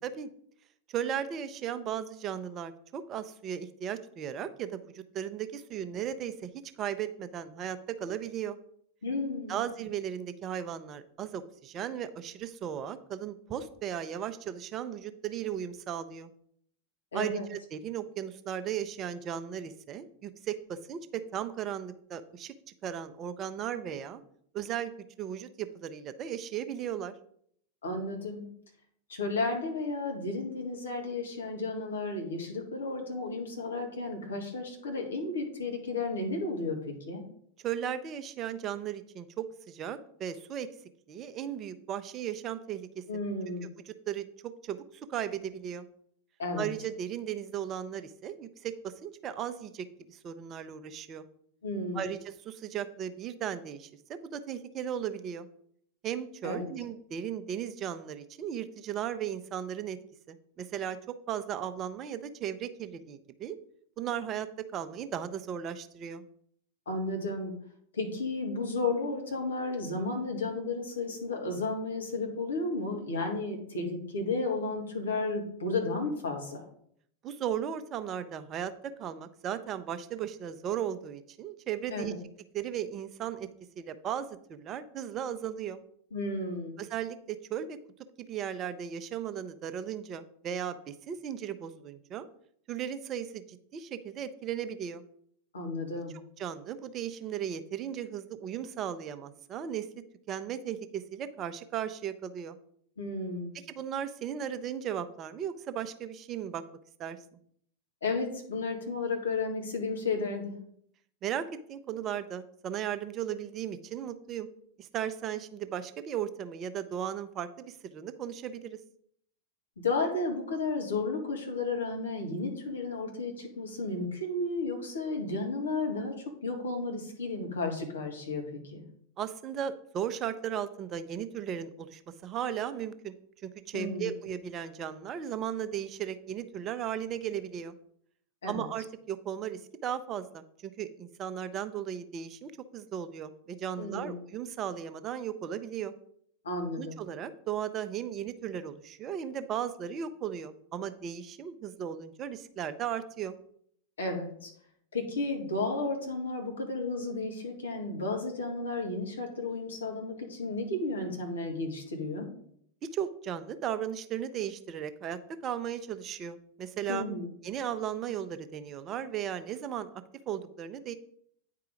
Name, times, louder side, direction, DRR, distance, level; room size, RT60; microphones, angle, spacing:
voice 1, 0.9-8.6 9.5-16.3 17.1-22.5 22.8-24.2 24.5-24.9 25.2-27.1 37.6-40.7 41.1-43.0 43.6-44.8 45.1-45.9 46.6-51.2 51.9-55.5 56.0-60.0 60.3-61.0 61.3-63.6 64.0-66.2 77.2-82.1 82.5-83.5 83.8-85.8 86.8-87.8 88.2-92.3 92.7-95.0 96.4-99.9 100.3-102.6 103.7-106.6 107.0-107.2 111.2-114.5 114.8-118.8 129.2-133.1 133.4-137.8 138.5-145.9 146.7-153.4 162.9-167.0 167.4-170.9, right 9 dB, 35° right, 11 dB, 0.7 m, -36 dB
voice 2, 9.0-9.6 17.1-17.5 27.8-28.5 29.1-37.2 43.1-43.7 46.4-46.7 51.6-52.1 56.4-56.7 66.9-67.5 67.9-76.7 81.9-82.2 86.1-86.8 95.5-96.2 103.0-103.5 108.0-110.5 119.8-128.9 133.7-134.1 138.4-138.5 143.8-144.2 146.4-147.0 154.0-154.5 154.9-162.3 166.9-167.3, left 3 dB, 75° left, 2 dB, 1.9 m, -33 dB
9.3 x 4.7 x 5.0 m, 0.66 s
figure-of-eight pair, 90°, 0 cm